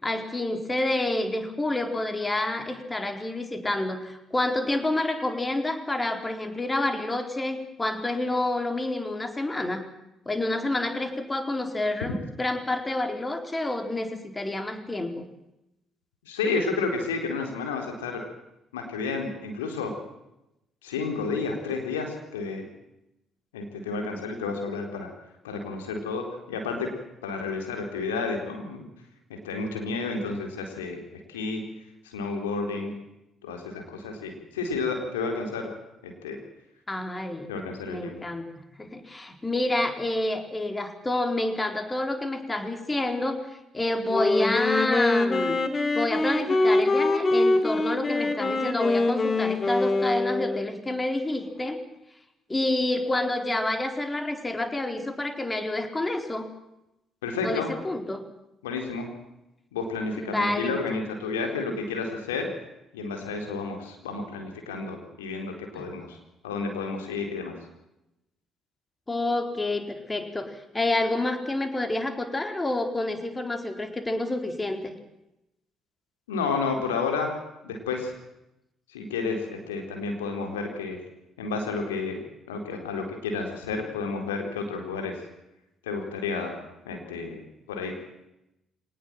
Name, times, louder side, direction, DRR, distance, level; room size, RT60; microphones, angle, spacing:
voice 1, 0.0-9.9 10.3-15.3 36.9-37.5 37.9-38.5 38.8-43.4 43.7-45.6 45.9-51.8 52.5-56.5 57.4-58.2 60.2-60.8 65.8-65.9 69.1-74.9, left 2 dB, 20° left, 6 dB, 4.3 m, -28 dB
voice 2, 16.2-18.2 18.7-19.9 20.8-22.7 23.5-25.1 25.4-26.9 27.2-28.9 29.3-31.0 31.3-31.6 32.0-32.9 33.4-35.7 36.0-36.4 37.5-38.2 57.2-57.7 58.6-59.1 59.7-62.5 62.9-66.2 66.4-67.5 76.3-77.3 77.6-78.1 78.9-81.0 81.4-82.2 82.5-85.2 85.8-86.5 86.8-87.4 87.7-88.0, left 4 dB, 85° left, 3 dB, 4.0 m, -31 dB
Wind instrument woodwind instrument, 44.1-50.9, left 2 dB, 35° left, 3.4 m, -24 dB
23.5 x 19.5 x 7.6 m, 0.89 s
hypercardioid pair, 50°, 0 cm